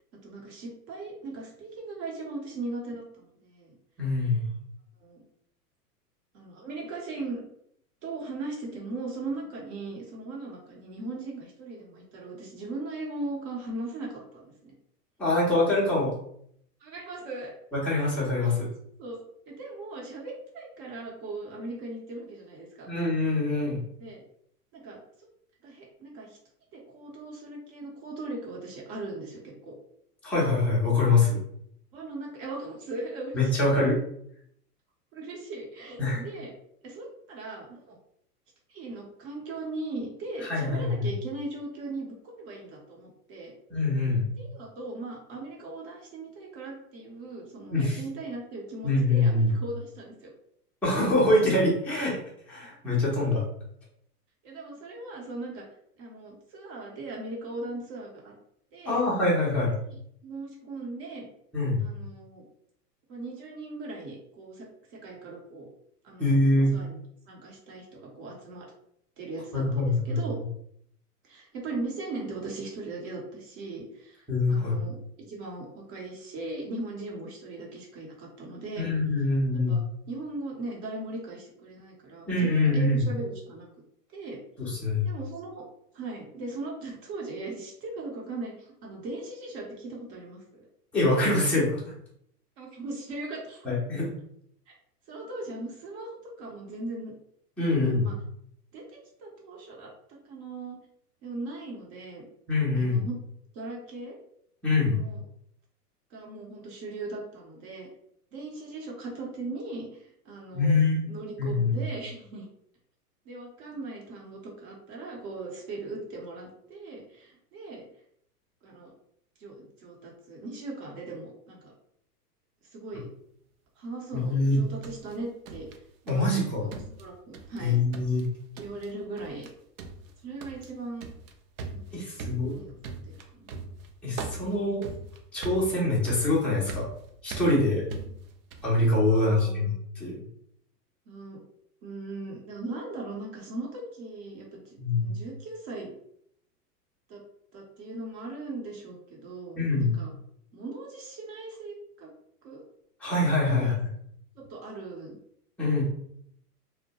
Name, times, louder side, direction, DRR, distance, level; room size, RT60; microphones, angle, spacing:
voice 1, 0.2-3.7 5.0-5.2 6.3-7.4 8.0-14.7 16.8-17.5 18.4-18.6 19.0-19.2 19.5-22.9 24.0-24.2 24.7-25.0 25.6-26.4 26.7-29.8 31.9-33.5 35.1-36.5 36.8-38.0 38.7-43.5 44.4-50.3 54.4-55.7 56.0-58.3 58.7-59.0 60.2-61.3 61.8-62.4 63.1-64.7 64.9-65.7 66.0-67.0 67.3-68.7 69.2-70.4 71.2-74.2 74.5-75.0 75.3-78.9 79.5-83.7 84.1-84.4 85.0-85.7 85.9-90.7 92.6-93.7 94.7-94.8 95.1-97.1 97.6-98.1 98.7-99.9 100.2-100.8 101.2-102.2 102.7-103.2 103.5-104.2 104.9-105.2 106.1-107.9 108.3-110.8 111.1-112.4 113.2-117.8 118.6-118.9 119.4-121.7 122.7-123.1 123.8-125.7 126.0-127.8 128.5-129.5 130.2-131.1 131.7-131.8 132.4-132.7 133.3-133.5 134.4-134.7 139.1-139.7 141.1-141.4 141.8-145.9 147.1-147.2 147.5-150.1 150.5-152.1 152.4-152.6 153.5-153.7 154.3-155.2, right 2 dB, 40° right, -1 dB, 0.9 m, -39 dB
voice 2, 4.0-4.4 15.2-16.1 17.7-18.7 22.9-23.8 30.2-31.4 33.3-34.0 36.0-36.2 40.5-41.1 43.7-44.2 47.7-48.0 48.8-49.5 50.8-52.2 52.5-53.4 58.8-59.7 61.5-61.9 66.2-66.7 69.5-70.2 74.3-74.8 78.8-79.8 82.3-83.1 84.6-85.1 90.9-91.9 93.6-94.1 97.6-98.1 102.5-103.1 104.6-105.0 110.5-111.0 111.4-111.8 124.1-124.6 126.1-126.7 127.6-128.3 131.9-132.6 134.0-134.8 135.3-136.9 137.2-137.8 138.6-140.2 144.8-145.1 149.6-150.0 153.0-153.9 155.6-155.8, left 2 dB, 5° left, -7 dB, 0.4 m, -24 dB
sound 1, 124.4-126.4 126.7-127.6 127.9-128.3 128.6-128.9 129.2-129.5 129.8-138.8, right 4 dB, 65° right, 0.5 m, -41 dB
2.2 x 2.1 x 2.8 m, 0.70 s
hypercardioid pair, 115°, 48 cm